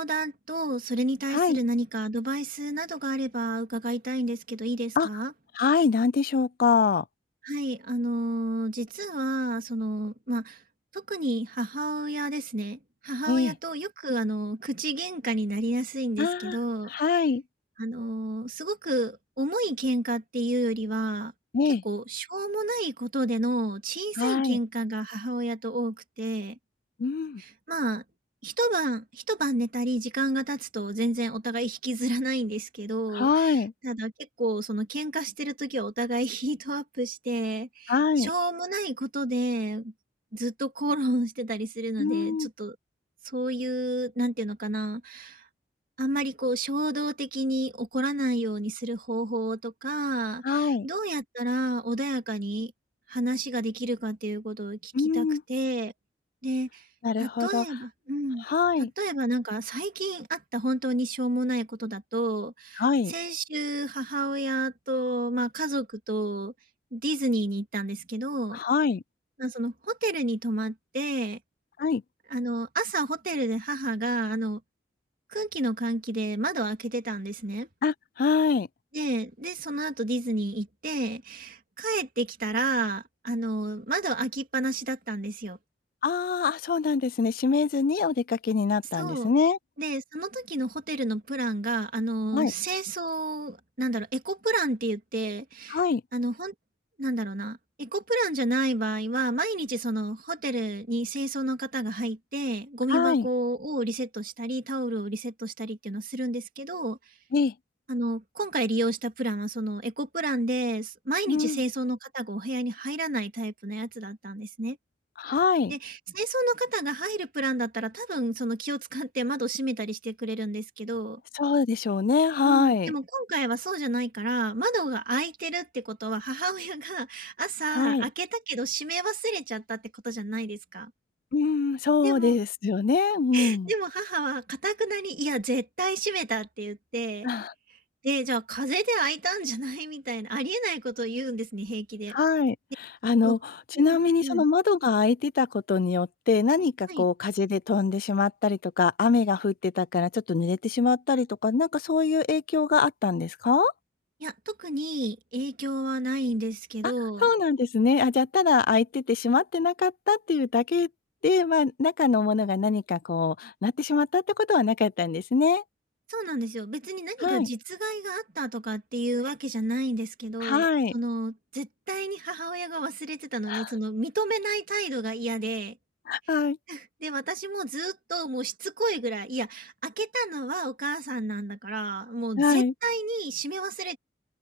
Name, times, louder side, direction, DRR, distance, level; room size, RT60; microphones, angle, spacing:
voice 1, 0.0-5.3 7.4-10.6 10.9-16.9 17.8-21.3 21.6-26.6 27.4-28.0 28.4-39.9 40.3-42.8 43.2-45.4 46.0-52.7 53.1-55.9 56.4-56.8 57.2-58.4 59.0-66.5 66.9-68.6 69.4-71.4 72.3-74.6 75.3-77.7 78.9-85.6 88.9-89.3 89.8-95.8 96.1-96.5 97.0-107.0 107.9-114.8 115.7-121.2 122.4-130.9 132.0-132.4 133.3-137.3 138.0-142.2 143.2-143.4 143.7-144.5 146.9-147.1 154.2-157.3 166.1-170.7 170.9-175.8 176.7-184.0, right 2 dB, 50° right, 2.6 m, -30 dB
voice 2, 5.6-7.0 13.3-13.5 16.2-16.6 16.9-17.4 21.5-21.8 24.2-24.6 27.0-27.4 33.1-33.7 37.9-38.3 42.0-42.5 50.4-50.9 54.9-55.4 57.0-57.6 58.5-58.9 62.8-63.1 68.5-69.0 71.8-72.0 77.8-78.7 86.0-89.6 92.3-92.5 95.7-96.0 102.9-103.3 107.3-107.5 111.3-111.6 115.2-115.7 121.3-122.9 127.7-128.1 131.3-133.7 137.2-137.5 142.1-153.7 157.2-160.9 161.2-165.6 167.2-167.5 170.4-170.9 173.5-173.7 176.1-176.6 182.4-182.7, left 5 dB, 50° left, 0.3 m, -24 dB
open air
head